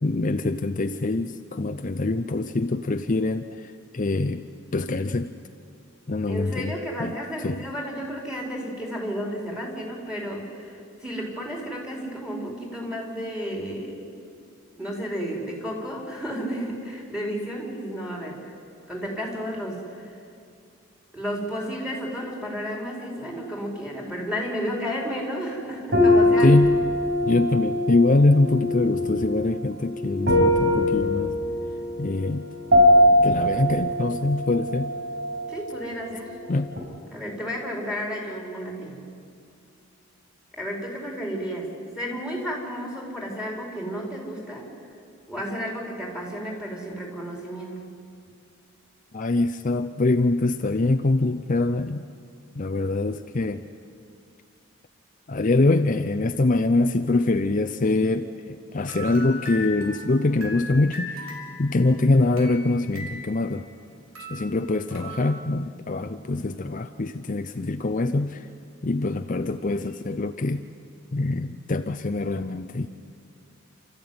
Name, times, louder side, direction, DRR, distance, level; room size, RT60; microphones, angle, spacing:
voice 1, 0.0-4.5 4.7-5.3 6.1-7.1 7.4-7.6 26.4-26.7 27.3-31.3 32.0-32.5 33.2-34.9 36.5-36.7 49.1-52.1 52.6-53.6 55.3-61.3 61.6-63.7 64.3-68.5 68.8-70.6 71.1-72.9, left 2 dB, 40° left, 8 dB, 0.6 m, -24 dB
voice 2, 6.3-14.0 14.7-18.5 18.9-20.2 21.1-26.5 35.5-36.4 37.1-39.0 40.5-41.7 41.9-44.7 45.3-47.9, equal, 5° right, -1 dB, 4.6 m, -32 dB
sound 1, 25.9-35.8 36.1-36.8, left 1 dB, 55° right, 5.4 m, -22 dB
sound 2, 58.8-63.8 64.1-65.4, left 1 dB, 80° right, 4.3 m, -39 dB
28.5 x 14.5 x 9.6 m, 2.4 s
head